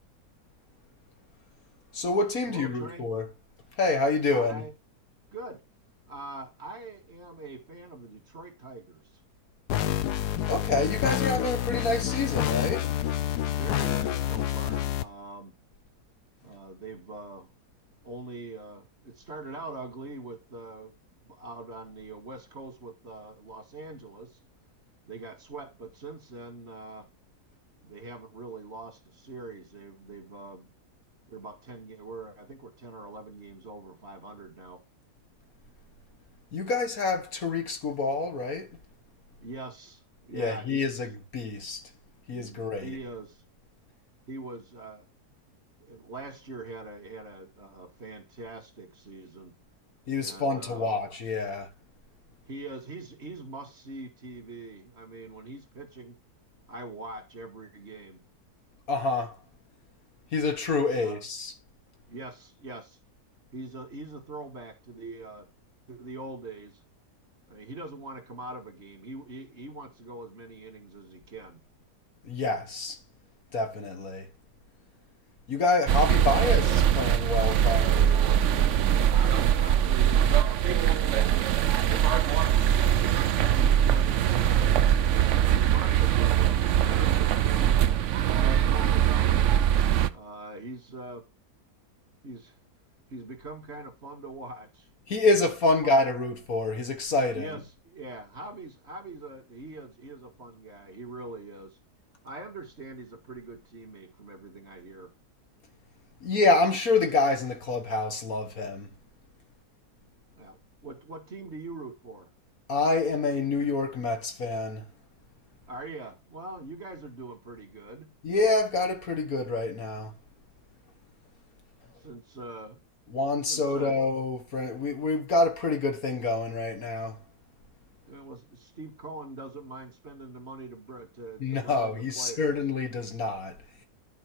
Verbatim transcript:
So what team do you root for? Hey, how you doing? I, good. Uh, I am a fan of the Detroit Tigers. Okay, you guys are having a pretty nice season, right? Um, uh, they've uh, only, uh, it started out ugly with, uh, out on the West Coast with uh, Los Angeles. They got swept, but since then, uh, they haven't really lost a series. They've, they've, uh, they're about ten. We're, I think we're ten or eleven games over five hundred now. You guys have Tariq Skubal, right? Yes. Yeah, yeah, he is a beast. He is great. He is. He was uh, last year had a had a, a fantastic season. He was and, fun to uh, watch. Yeah. He is. He's he's must see T V. I mean, when he's pitching, I watch every game. Uh huh. He's a true ace. Uh, yes, yes. He's a he's a throwback to the uh, to the old days. I mean, he doesn't want to come out of a game. He, he he wants to go as many innings as he can. Yes, definitely. You guys, Javi Baez is playing well. He's uh, he's he's become kind of fun to watch. He is a fun guy to root for. He's exciting. Yes, yeah. Javi's Javi's a he is he is a fun guy. He really is. I understand he's a pretty good teammate from everything I hear. Yeah, I'm sure the guys in the clubhouse love him. Yeah. What what team do you root for? I am a New York Mets fan. Are you? Well, you guys are doing pretty good. Yeah, I've got it pretty good right now. Since uh, Juan Soto, uh, we we've got a pretty good thing going right now. Well, Steve Cohen doesn't mind spending the money to to. to no, he certainly does not.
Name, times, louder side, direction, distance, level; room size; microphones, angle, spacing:
voice 1, 1.9-3.3 3.8-4.7 10.5-13.0 36.5-38.7 40.3-41.8 42.3-43.0 50.1-51.7 58.9-59.4 60.3-61.5 72.2-73.0 73.5-74.3 75.5-78.3 95.1-97.6 106.2-108.9 112.7-114.8 118.2-120.1 123.1-127.2 131.4-133.6, left 3 dB, 60° left, 2.1 m, -27 dB
voice 2, 2.4-3.1 4.3-4.7 5.3-5.6 6.1-9.2 13.2-15.5 16.4-17.5 18.0-20.9 21.2-24.4 25.1-27.1 27.8-30.7 31.3-34.8 39.4-41.1 42.3-43.4 44.3-45.1 45.8-49.6 50.1-51.0 52.5-56.2 56.7-58.2 61.0-61.2 62.1-63.0 63.5-65.5 65.9-66.8 67.5-71.7 79.1-83.0 83.5-84.7 85.3-89.4 90.1-91.3 92.2-92.6 93.1-94.9 95.7-95.9 97.3-101.8 102.2-105.1 110.3-112.3 115.7-118.1 122.0-122.8 123.5-124.0 128.1-132.5, right 2 dB, 45° right, 2.1 m, -43 dB
sound 1, 9.7-15.0, left 12 dB, 85° left, 1.2 m, -28 dB
sound 2, 75.9-90.1, right 10 dB, 65° right, 0.8 m, -22 dB
11.5 x 5.2 x 4.6 m
omnidirectional pair, 1.7 m